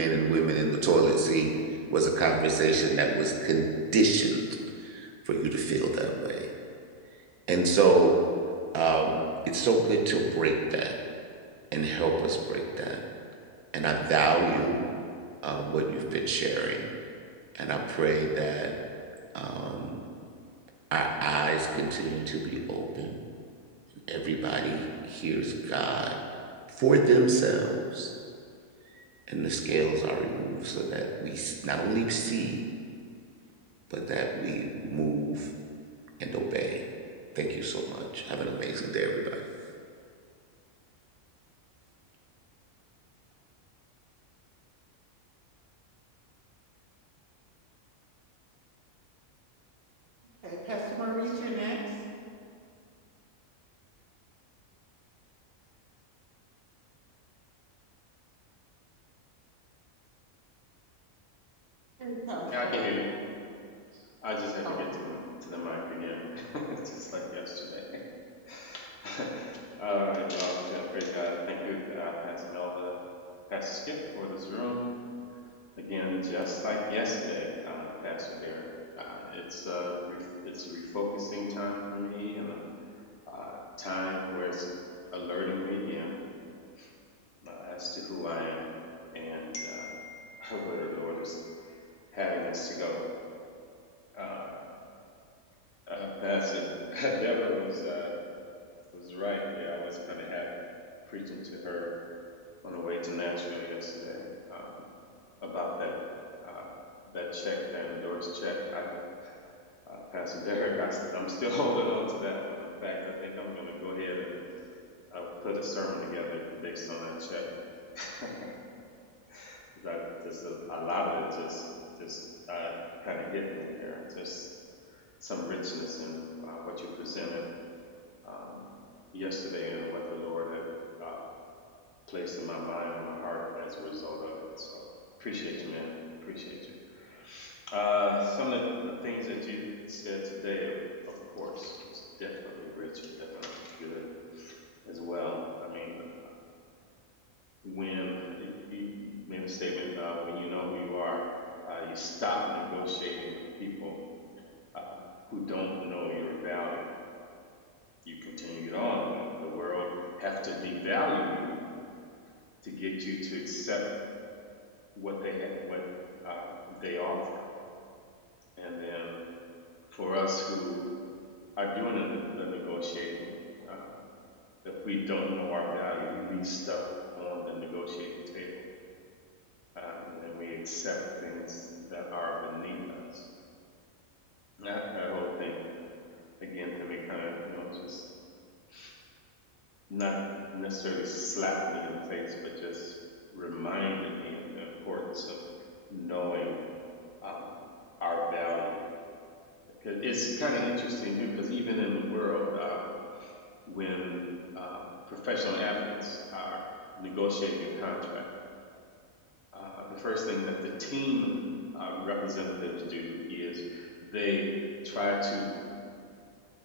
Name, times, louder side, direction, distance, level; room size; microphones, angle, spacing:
voice 1, 0.0-4.4 4.8-6.5 7.5-8.1 8.7-10.9 11.7-13.0 13.7-14.8 15.4-16.9 17.5-18.7 19.3-20.0 20.9-23.1 24.1-26.1 26.7-28.1 28.9-32.6 33.9-35.5 36.2-36.8 37.3-39.4, right 3 dB, 85° right, 1.2 m, -27 dB
voice 2, 50.4-52.0 62.0-62.9 64.6-64.8, right 1 dB, 45° right, 1.5 m, -34 dB
voice 3, 62.5-63.1 64.2-68.0 68.5-73.0 73.5-74.9 75.8-78.7 79.0-82.6 83.3-84.7 85.1-86.2 86.8-86.9 87.4-88.7 89.1-91.8 92.1-93.1 94.1-94.6 95.9-98.2 98.9-100.5 101.1-101.9 102.6-104.8 105.4-106.0 106.4-106.7 107.1-108.9 109.2-109.5 109.9-114.3 115.1-117.5 117.9-118.5 119.3-121.7 122.0-122.8 123.0-124.5 124.9-127.4 128.2-128.6 129.1-130.7 131.0-131.2 132.1-134.8 135.2-136.0 136.2-140.8 141.1-144.0 144.3-144.5 144.9-146.0 147.6-154.0 154.7-156.9 158.1-161.6 162.6-163.9 165.0-165.9 166.2-167.4 168.6-169.2 169.9-170.9 171.6-174.0 174.6-178.6 179.7-183.3 184.6-185.9 186.4-188.0 188.7-188.9 189.9-190.3 190.5-192.9 193.3-195.4 195.9-196.6 197.2-197.5 198.0-198.8 199.8-202.9 203.2-203.3 203.7-204.3 204.5-206.7 207.0-208.3 209.5-211.4 211.7-214.5 214.8-215.5, left 2 dB, 50° left, 1.3 m, -35 dB
9.3 x 6.5 x 3.8 m
omnidirectional pair, 1.4 m